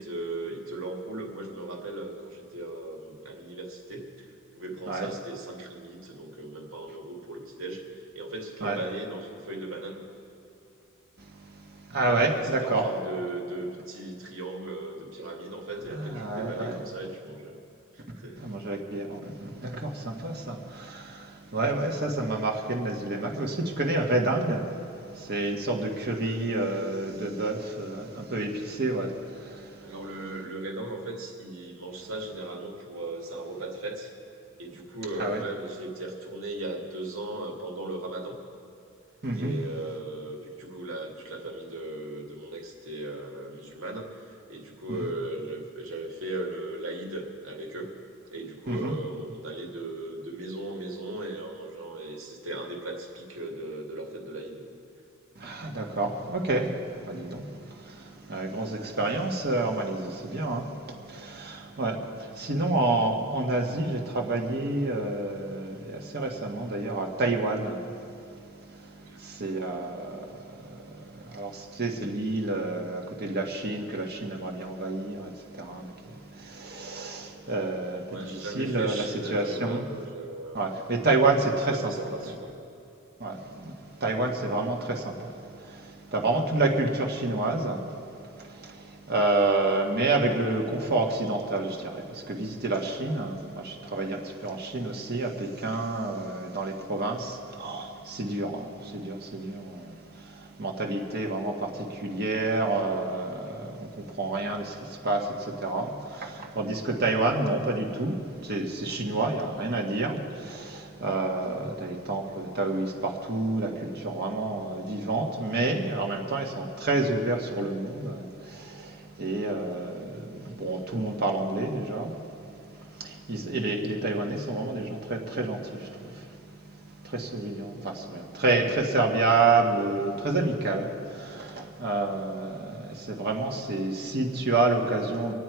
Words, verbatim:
Ils te ils te l'enroulent. Moi, je me rappelle, heu, quand j'étais, hem, à l'université, je pouvais prendre ça, Ouais. c'était cinq limite, donc heu, même pas un euro pour le petit déj et en fait, ils te le Ouais. balayaient dans une feuille de banane Ah ouais, et c'était en forme d'accord. de de petit triangle, heu, de pyramide, en fait et après tu le Ah ouais, débalayais ouais. comme ça et tu mangeais. À manger avec des héros. D'accord, sympa ça. Ouais, ouais, ça, ça m'a marqué le Nazilémax. Aussi, tu connais Reding? C'est une sorte de curry euh, de bœuf euh, un peu épicé, ouais. Alors le le raisin, en fait, ils mangent ça généralement pour, heu, c'est un repas de fête et du coup, Ah heu, ouais. moi, j'y étais retourné il y a deux ans, heu, pendant le ramadan Mhm. et heu, vu que du coup la toute la famille de de mon ex était, heu, musulmane et du coup, Mhm. heu, j'av j'avais fait, heu, le l'Aïd avec eux et du coup, Mhm. heu, on allait de de maison en maison et en mangeant et c'était un des plats typiques, de de leur fête de l'Aïd. Ah, d'accord, ok. Bah, dis donc. Euh, grandes expériences euh, en Malaisie, c'est bien, hein. Ouais. Sinon, en, en Asie, j'ai travaillé euh, et assez récemment d'ailleurs à Taïwan. C'est euh, alors tu sais, c'est l'île euh, à côté de la Chine que la Chine aimerait bien envahir, et cetera. Donc, euh, un peu Ouais, j'ai jamais difficile fait euh, la Chine et situation. Taïwan donc heu, Ouais. Mais Taïwan, c'est très très sympa. sympathique. Ouais. Taïwan, c'est vraiment très sympa. Tu as vraiment toute la culture chinoise, euh, mais avec le confort occidental, je dirais. Parce que visiter la Chine, moi, j'ai travaillé un petit peu en Chine aussi, à Pékin, euh, dans les provinces, c'est dur, hein. C'est dur, c'est dur. Mentalité vraiment particulière, euh, on comprend rien de ce qui se passe, et cetera. Tandis que Taïwan, non, pas du tout. C'est c'est chinois, il n'y a rien à dire. Euh, tu as les temples taoïstes partout, la culture vraiment euh, vivante, mais en même temps, ils sont très ouverts sur le monde. Et euh, bon, tout le monde parle anglais déjà. Ils- et les, les Taïwanais sont vraiment des gens très, très gentils, je trouve. Très souriants, enfin souriants, très, très serviables, euh, très amicales. Euh, c'est vraiment, c'est, si tu as l'occasion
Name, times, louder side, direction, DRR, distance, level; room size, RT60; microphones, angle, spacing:
voice 1, 0.0-4.3 4.5-7.8 8.1-10.0 12.1-17.6 18.0-18.5 26.2-26.3 29.8-34.1 34.6-38.4 39.4-47.9 48.3-54.7 61.0-61.4 69.1-69.2 76.4-76.7 78.1-80.6 81.7-82.6, right 2 dB, 85° right, 0 dB, 2.4 m, -37 dB
voice 2, 11.2-12.9 15.9-16.8 18.4-30.0 35.2-35.4 39.2-39.6 44.9-45.1 48.7-48.9 55.4-79.8 80.5-81.9 83.2-135.3, right 2 dB, 50° right, 1 dB, 1.4 m, -29 dB
25.0 x 9.2 x 4.7 m, 2.8 s
head